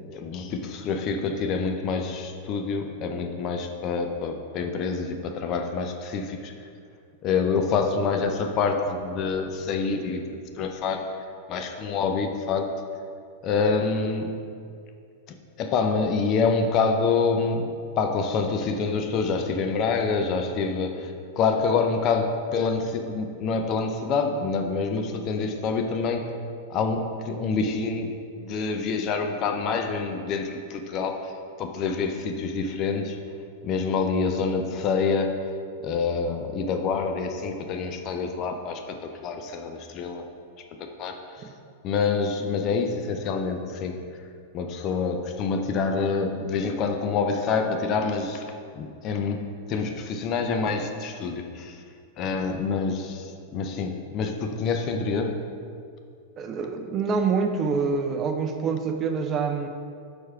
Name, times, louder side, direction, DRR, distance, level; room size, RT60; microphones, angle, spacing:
voice 1, 0.0-6.5 7.2-10.2 10.6-11.0 11.5-12.7 13.4-14.3 15.6-17.7 18.0-26.2 26.7-28.1 28.4-31.3 31.6-33.2 33.6-35.4 35.8-40.3 40.8-41.4 41.8-43.9 44.5-49.4 49.7-51.8 52.2-55.4, left 4 dB, 40° left, 5 dB, 0.5 m, -26 dB
voice 2, 56.4-59.7, right 5 dB, 30° right, 5 dB, 0.5 m, -26 dB
4.6 x 4.4 x 4.7 m, 2.3 s
figure-of-eight pair, 95°, 0 cm